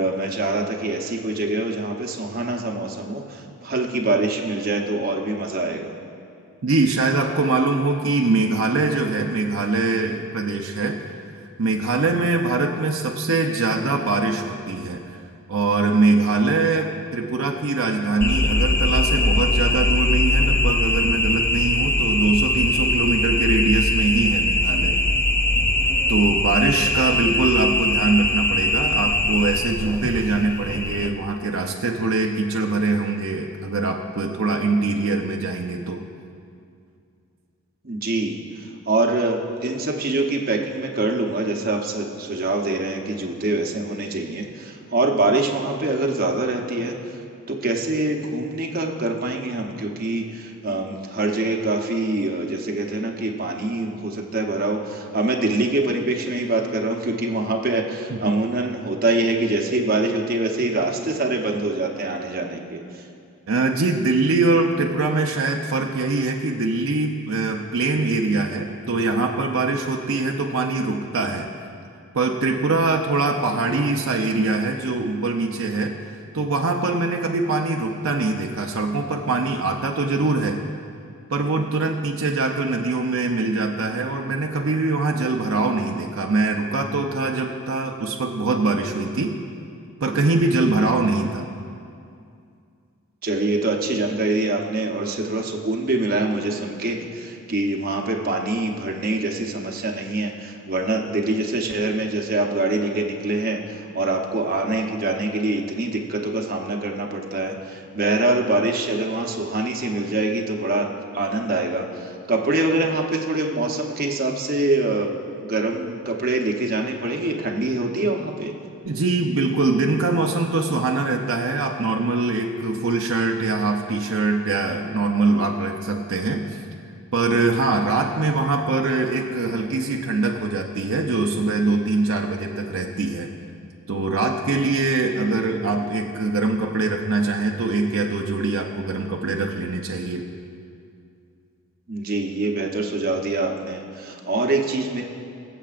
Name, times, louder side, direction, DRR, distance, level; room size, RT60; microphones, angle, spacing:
voice 1, 0.0-5.9 37.8-47.1 47.5-63.0 93.2-118.5 141.9-145.0, right 2 dB, 40° right, 2 dB, 0.9 m, -24 dB
voice 2, 6.6-11.1 11.3-15.2 15.5-25.0 26.1-36.0 58.2-58.4 63.5-71.5 72.1-75.9 76.3-80.6 81.3-89.3 90.0-91.5 118.8-126.6 127.1-133.3 133.9-140.2, right 3 dB, 65° right, 2 dB, 0.6 m, -23 dB
sound 1, 18.2-31.1, left 1 dB, 10° left, 0.3 m, -21 dB
23.5 x 7.8 x 2.5 m, 2.4 s
head